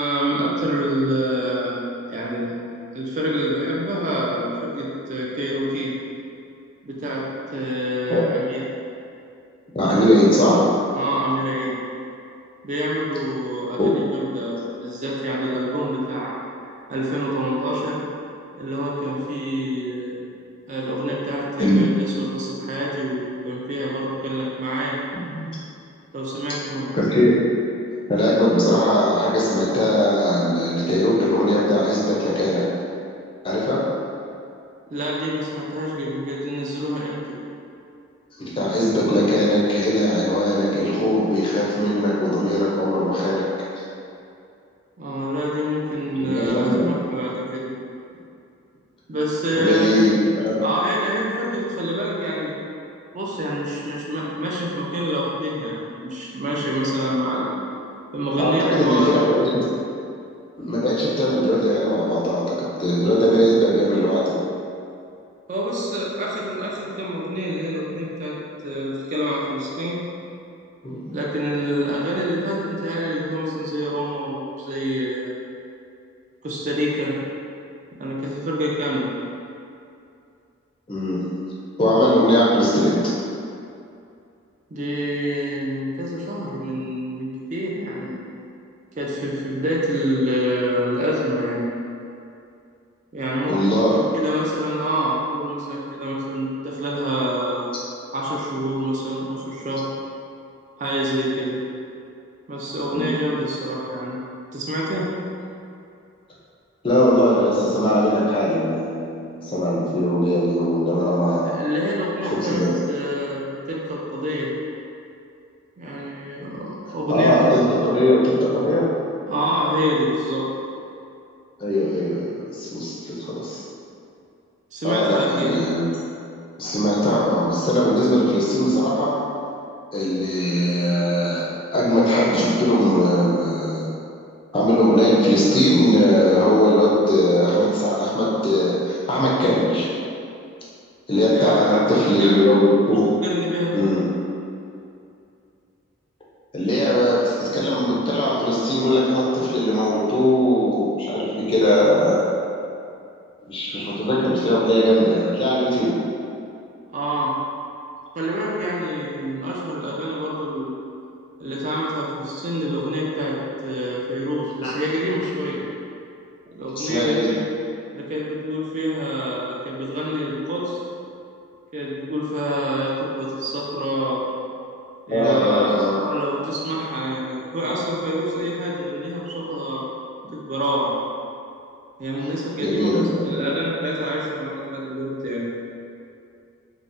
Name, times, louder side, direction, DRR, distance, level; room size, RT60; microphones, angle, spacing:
voice 1, 0.0-1.8 2.1-2.5 2.9-5.9 6.8-7.3 7.5-8.6 9.9-10.1 10.9-11.7 12.6-16.3 16.9-18.0 18.6-20.2 20.7-25.0 26.1-26.9 34.9-37.2 45.0-47.7 49.1-50.1 50.6-52.5 53.1-57.5 58.1-59.1 65.5-68.4 68.6-70.0 71.1-75.3 76.4-77.2 78.0-79.1 84.7-88.2 89.0-91.7 93.1-97.7 98.1-99.8 100.8-101.5 102.5-104.2 104.5-105.1 111.4-114.5 115.8-117.6 119.3-120.4 124.7-125.5 141.3-142.5 143.2-143.9 156.9-157.3 158.1-160.7 161.4-165.6 166.5-167.4 167.9-170.8 171.7-174.3 175.1-179.8 180.3-180.9 182.0-185.4, equal, 35° right, -4 dB, 0.4 m, -26 dB
voice 2, 9.7-10.7 13.8-13.9 21.6-21.9 25.1-25.5 27.0-27.4 28.1-32.6 33.4-33.9 38.4-43.4 46.2-46.9 49.5-50.6 58.4-59.6 60.6-62.4 62.8-64.2 70.8-71.2 80.9-81.2 81.8-83.0 93.5-94.0 102.9-103.2 106.8-111.6 112.2-112.7 117.1-118.9 121.6-123.6 124.8-125.9 126.6-129.1 129.9-131.5 131.7-133.9 134.5-139.9 141.1-143.1 143.7-144.0 146.5-152.2 153.5-155.9 164.6-164.7 166.8-167.3 175.1-176.0 182.6-183.3, equal, 25° left, -5 dB, 0.4 m, -19 dB
3.8 x 2.0 x 2.5 m, 2.5 s
head